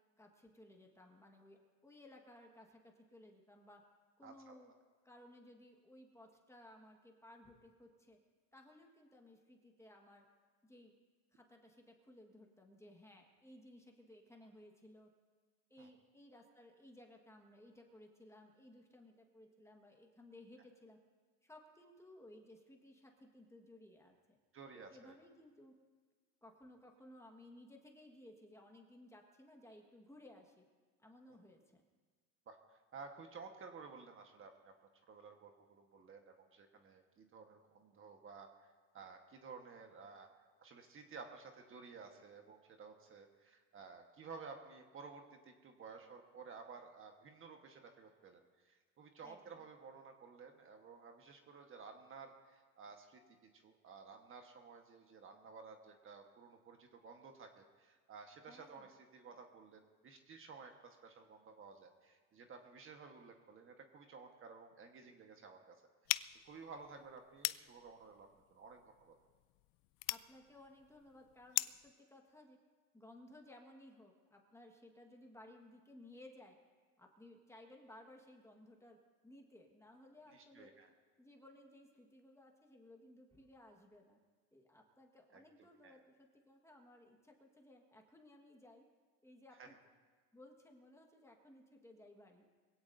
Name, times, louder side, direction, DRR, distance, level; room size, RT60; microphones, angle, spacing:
voice 1, 0.2-3.8 4.2-4.7 5.0-8.2 8.5-10.2 10.6-11.0 11.3-15.1 15.7-21.0 21.4-24.4 24.9-25.7 26.4-30.6 31.0-31.8 49.2-49.6 58.5-58.9 70.0-72.6 72.9-76.6 77.0-80.7 81.2-84.2 84.5-88.9 89.2-89.8 90.3-92.5, left 1 dB, 10° left, 2 dB, 1.5 m, -59 dB
voice 2, 4.2-4.5 15.8-15.9 24.5-25.2 31.3-31.4 32.5-34.8 35.1-40.3 40.6-53.2 53.5-65.8 66.1-66.2 66.4-69.1 80.3-80.9 85.3-85.4 85.8-86.0 89.6-89.7, right 5 dB, 35° right, 4 dB, 1.4 m, -54 dB
sound 1, 66.0-71.9, left 20 dB, 70° left, 0.5 m, -42 dB
22.5 x 16.5 x 2.7 m, 1.4 s
cardioid pair, 130°, 36 cm